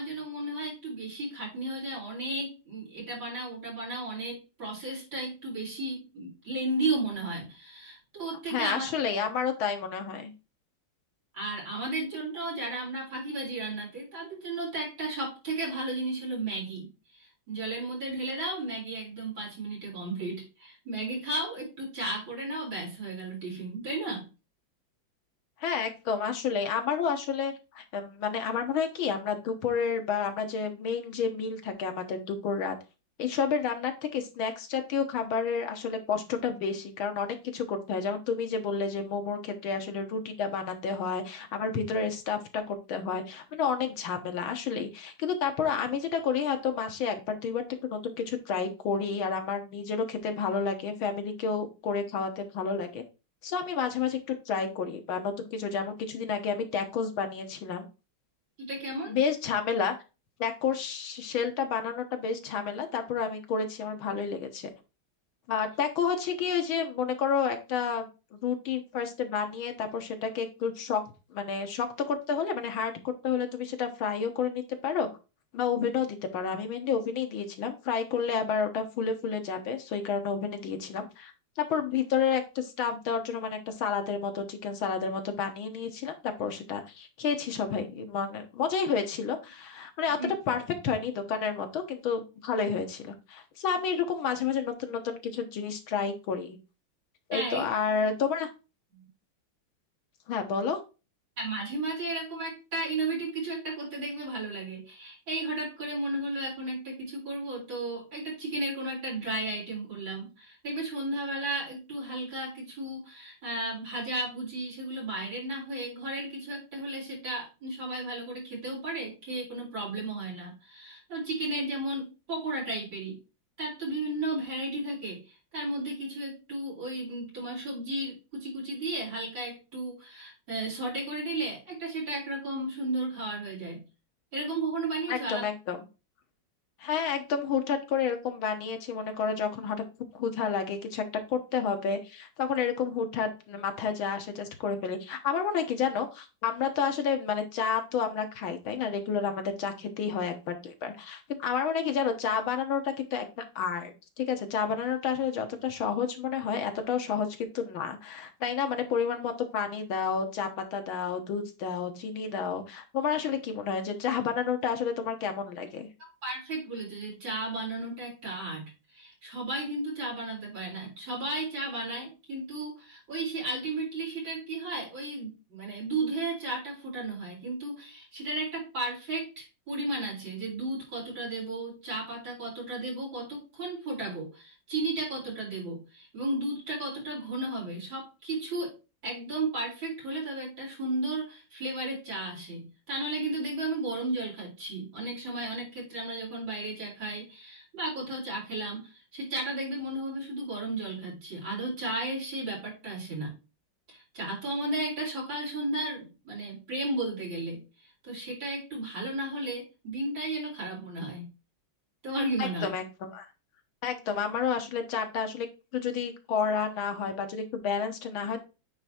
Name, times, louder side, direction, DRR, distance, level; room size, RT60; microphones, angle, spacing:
voice 1, 0.0-8.9 11.3-24.3 58.6-59.2 90.2-90.3 97.3-97.6 98.9-99.1 101.4-123.2 123.6-133.8 134.3-135.4 166.0-188.7 189.0-203.3 203.9-207.6 208.0-211.3 212.0-212.7, right 2 dB, 70° right, -2 dB, 4.7 m, -34 dB
voice 2, 8.5-10.3 25.6-32.8 33.2-53.0 53.4-57.9 59.1-59.9 60.4-64.7 65.5-71.0 71.3-75.1 75.5-81.3 81.6-90.2 90.5-96.6 97.3-98.5 100.3-100.8 135.1-135.8 136.8-139.8 140.1-141.0 141.3-165.9 212.4-213.3 213.8-215.5 215.7-218.4, left 6 dB, 85° left, 6 dB, 1.9 m, -30 dB
8.7 x 3.5 x 4.3 m, 0.30 s
omnidirectional pair, 2.2 m